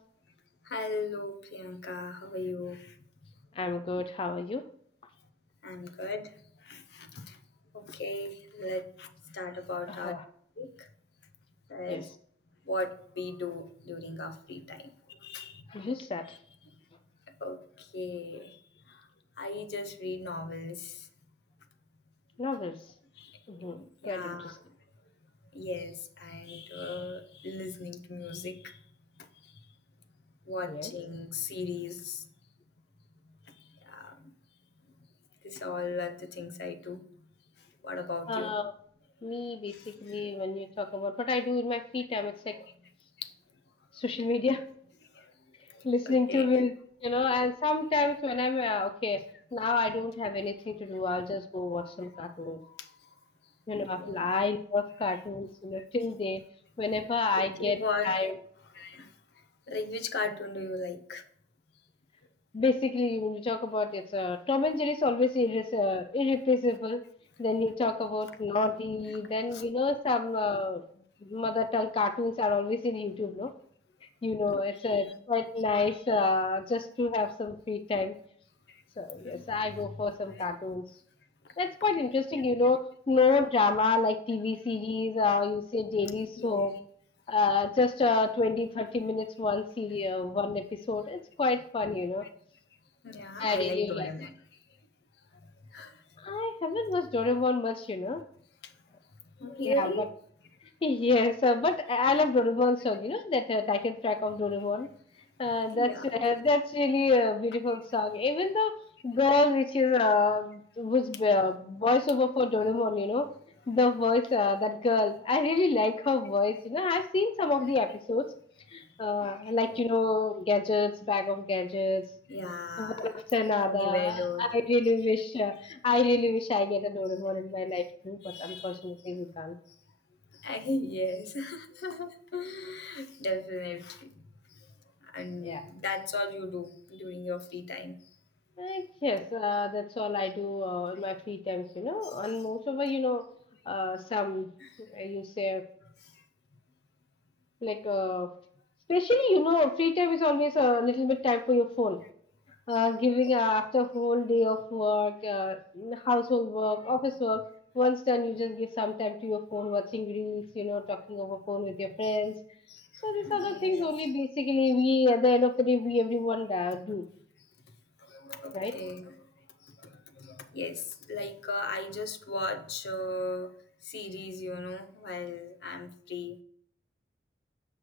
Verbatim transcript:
Hello, Priyanka. How are you? I'm good. How are you? I'm good. Okay, let's start about our Uh, topic. That yes. what we do during our free time. You said. Okay, I just read novels. Novels. Mm-hmm. Quite Yeah, interesting. yes, and uh, listening to music, Yes. watching series. Yeah, these all are the things I do. What about you? Uh, Me, basically, when you talk about what I do in my free time, it's like social media, listening to Okay. music, you know, and sometimes when I'm, uh, okay, now I don't have anything to do, I'll just go watch some cartoons. You know, I love cartoons, you know, till date, whenever I Okay, get what? time. Like which cartoon do you like? Basically, when you talk about it's uh, Tom and Jerry is always irre- uh, irreplaceable. Then you talk about Naughty. Then you know some uh, mother tongue cartoons are always in YouTube. No, you know it's, uh, it's Okay. quite nice uh, just to have some free time. So yes, I go for some cartoons. That's quite interesting. You know, no drama like T V series. Uh, you say daily soap. Uh, just uh, twenty thirty minutes one serial, one episode. It's quite fun. You know. Yeah, I I like really like. Doraemon. I haven't watched Doraemon much, you know. Yeah, but Really? yes, uh, but I I love Doraemon song. You know that uh, title track of Doraemon. Uh, that's Yeah. uh, that's really a beautiful song. Even the girl which is uh, was uh, voiceover for Doraemon, you know, the voice uh, that girl. I really like her voice. You know, I've seen some of the episodes, uh, like you know, gadgets, bag of gadgets. One Yeah. after another. Nintendo. I really wish, uh, I really wish I get a Doraemon in my life too, but unfortunately we can't. I, yes. Definitely. Yeah. And that's all you do during your free time. Like, yes, uh, that's all I do uh, in my free times, you know. And most of it, you know, uh, some uh, you say like, uh, especially you know, free time is always a little bit time for your phone. Uh, giving uh, after a whole day of work, uh, household work, office work. Once done, you just give some time to your phone, watching reels, you know, talking over phone with your friends. So these are the things only Yes. basically we at the end of the day we everyone uh, do, right? Okay. Yes. Like uh, I just watch uh, series, you know, while I'm free.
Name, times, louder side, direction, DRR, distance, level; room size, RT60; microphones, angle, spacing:
voice 1, 0.7-3.0 5.6-6.3 6.6-7.4 7.7-10.1 10.6-10.9 11.7-12.1 12.7-15.7 16.2-16.4 17.4-18.6 18.9-19.0 19.4-21.1 23.2-23.4 23.7-24.6 25.5-28.7 30.5-32.2 33.8-34.2 35.4-37.0 37.8-38.5 39.7-40.4 42.2-42.7 43.2-43.3 45.1-45.3 45.7-46.5 49.1-49.2 51.7-51.8 52.1-52.9 53.7-54.3 55.8-55.9 57.4-58.2 58.7-59.1 59.7-61.2 69.5-69.6 74.5-75.2 79.2-79.4 79.8-79.9 80.3-80.4 86.3-86.8 93.0-94.4 95.7-96.0 98.6-98.7 99.4-100.1 105.7-106.0 107.7-107.8 119.2-119.3 119.6-119.8 122.3-123.1 123.6-124.4 126.5-126.6 128.2-128.9 130.3-134.1 135.1-138.0 142.0-142.2 144.6-144.7 156.9-157.0 162.0-162.2 162.7-162.9 163.2-163.9 168.0-169.2 169.6-173.5 173.8-176.4, left 2 dB, 70° left, 8 dB, 0.6 m, -37 dB
voice 2, 3.6-4.6 9.9-10.2 11.9-12.0 15.7-16.2 22.4-22.8 23.5-23.8 24.0-24.4 30.7-30.9 38.3-38.7 39.2-39.7 40.0-42.6 43.9-44.6 45.8-46.7 47.0-49.2 49.5-52.6 53.7-56.4 56.8-57.8 58.0-58.3 62.5-67.0 67.4-70.8 71.2-73.5 74.2-78.1 79.0-80.8 81.6-86.7 87.3-92.3 93.4-94.1 96.2-98.2 99.5-99.9 100.8-104.9 105.4-108.7 109.0-113.3 113.7-118.3 118.7-122.0 122.8-129.5 135.4-135.6 138.6-143.2 143.7-144.5 144.8-145.6 147.6-148.3 148.9-152.0 152.7-157.4 157.8-162.4 163.0-167.0 168.5-168.8, left 3 dB, 30° left, 9 dB, 0.3 m, -28 dB
7.6 x 6.2 x 3.1 m, 0.63 s
head